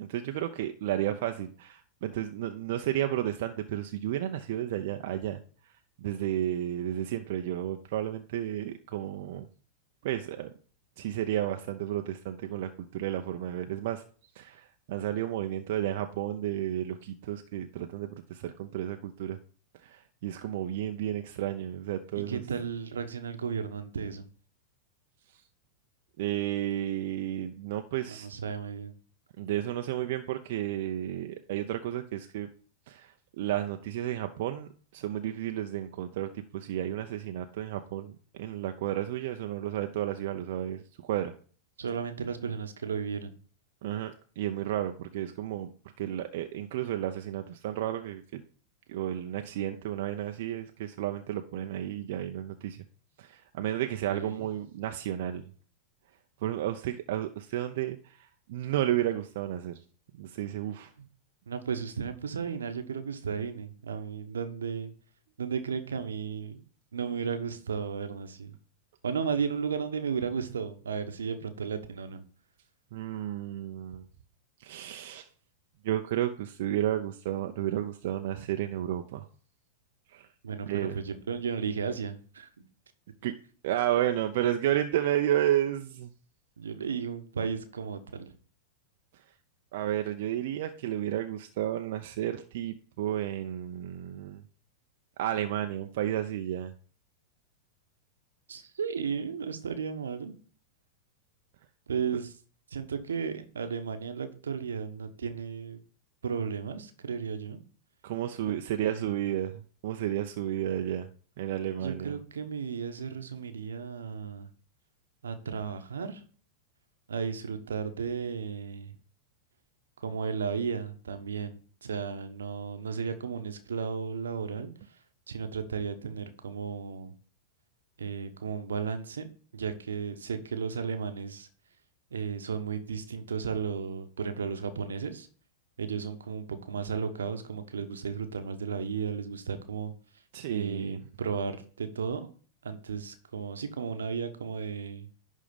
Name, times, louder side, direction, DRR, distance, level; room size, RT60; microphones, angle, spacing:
voice 1, 0.0-5.4 6.0-9.5 10.0-10.5 11.0-14.0 14.4-19.4 19.8-22.4 26.2-28.3 29.4-32.5 32.9-41.3 43.8-45.7 46.0-48.4 48.9-52.8 53.2-55.4 56.4-59.8 60.1-60.9 72.9-74.0 74.6-75.3 75.8-79.3 80.1-80.3 80.7-80.9 83.2-83.3 83.6-86.1 89.1-89.2 89.7-94.4 95.2-96.7 108.0-111.1 111.4-112.2 140.3-141.0, right 12 dB, 60° right, 6 dB, 0.6 m, -32 dB
voice 2, 22.1-24.3 28.2-29.0 41.8-43.3 54.1-54.5 61.0-61.1 61.5-64.9 65.4-66.6 66.9-68.5 69.0-72.2 80.4-82.5 86.6-88.3 98.5-100.3 101.9-102.3 102.7-105.8 106.2-107.6 108.8-109.2 111.8-114.5 115.2-116.2 117.1-119.0 120.0-124.7 125.3-127.1 128.0-131.5 132.1-135.3 135.8-139.9 140.5-142.3 142.6-145.1, right 6 dB, 80° right, 9 dB, 1.0 m, -34 dB
11.0 x 3.7 x 5.2 m, 0.42 s
hypercardioid pair, 100°, 0 cm